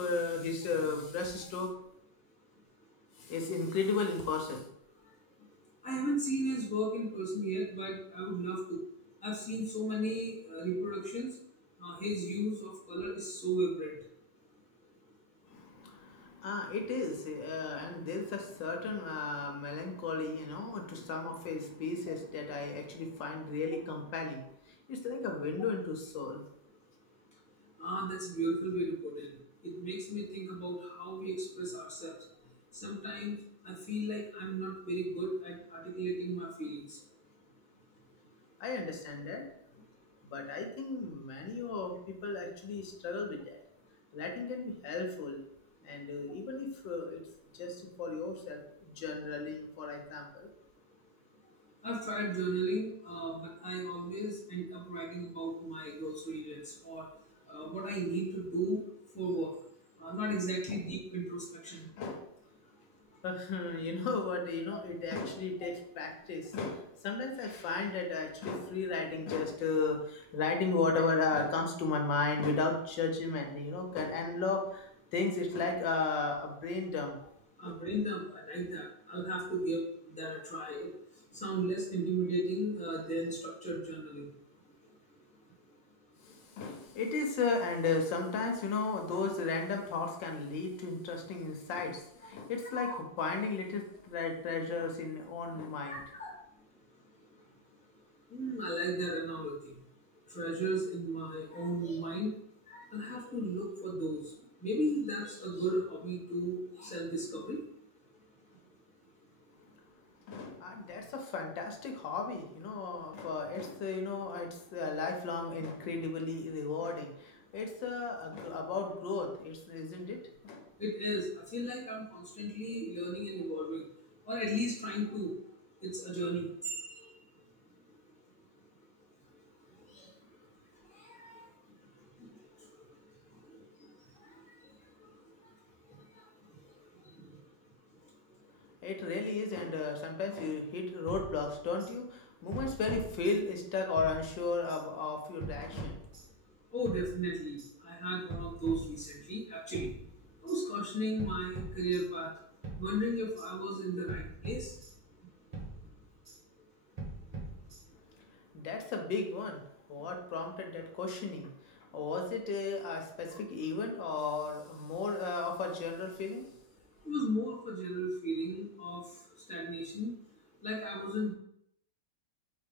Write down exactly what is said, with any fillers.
uh, this uh, brush stroke is incredible in person. I haven't seen his work in person yet, but I would love to. I've seen so many uh, reproductions. Uh, his use of color is so vibrant. Ah, it is, uh, and there's a certain uh, melancholy, you know, to some of his pieces that I actually find really compelling. It's like a window into soul. Ah, that's a beautiful way to put it. It makes me think about how we express ourselves. Sometimes I feel like I'm not very good at articulating my feelings. I understand that, but I think many of people actually struggle with that. Writing can be helpful, and uh, even if uh, it's just for yourself, journaling, for example. I've tried journaling, uh, but I always end up writing about my grocery list or uh, what I need to do for work. Uh, not exactly deep introspection. You know what? You know it actually takes practice. Sometimes I find that actually free writing, just uh, writing whatever uh, comes to my mind without judgment, you know, can unlock things. It's like uh, a brain dump. Uh, brain dump, I like that. I'll have to give that a try. It sounds less intimidating uh, than structured journaling. It is, uh, and uh, sometimes you know those random thoughts can lead to interesting insights. It's like finding little tre- treasures in your own mind. Hmm, I like that analogy. Treasures in my own mind. I'll have to look for those. Maybe that's a good hobby to self discovery. And that's a fantastic hobby, you know. For it's uh, you know it's uh, lifelong, incredibly rewarding. It's uh, about growth, it's isn't it? It is. I feel like I'm constantly learning and evolving, or at least trying to. It's a journey. It really is, and uh, sometimes you hit roadblocks, don't you? Moments where you feel stuck or unsure of, of your direction. Oh, definitely. I had one of those recently. Actually, I was questioning my career path, wondering if I was in the right place. That's a big one. What prompted that questioning? Was it a, a specific event or more uh, of a general feeling? It was more of a general feeling of stagnation, like I wasn't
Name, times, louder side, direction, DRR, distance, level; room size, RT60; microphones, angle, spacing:
voice 1, 0.0-1.7 3.2-4.6 15.5-24.4 24.9-26.4 38.6-39.4 40.2-43.6 44.1-45.4 45.8-47.2 47.6-50.5 60.7-60.8 61.7-62.3 63.2-77.2 77.6-77.7 86.2-92.9 93.2-96.0 110.3-120.2 120.4-120.6 138.8-146.0 158.5-159.6 159.9-166.4, left 4 dB, 75° left, 3 dB, 1.4 m, -35 dB
voice 2, 5.8-8.8 9.2-11.3 11.8-13.9 27.8-29.3 29.6-32.1 32.7-33.4 33.6-37.0 51.8-57.0 57.5-58.8 59.1-59.5 60.0-61.9 77.6-80.9 81.4-84.3 92.2-92.3 92.7-92.9 95.9-96.3 98.3-99.7 100.3-102.3 102.7-104.2 104.6-107.6 120.8-123.8 124.3-125.3 125.8-127.1 129.9-130.1 131.2-131.4 146.7-149.9 150.4-152.3 152.8-154.7 167.0-169.0 169.5-170.1 170.6-171.3, right 1 dB, 10° left, -4 dB, 0.4 m, -35 dB
sound 1, 141.1-141.9 142.5-143.7 144.0-144.8 145.4-146.5 146.8-147.7 148.3-149.4 149.7-150.6 151.2-152.4 152.6-153.5 154.1-155.2 155.5-156.4 157.0-158.1, right 2 dB, 35° right, 0.7 m, -44 dB
4.5 x 3.2 x 3.4 m, 0.73 s
omnidirectional pair, 2.1 m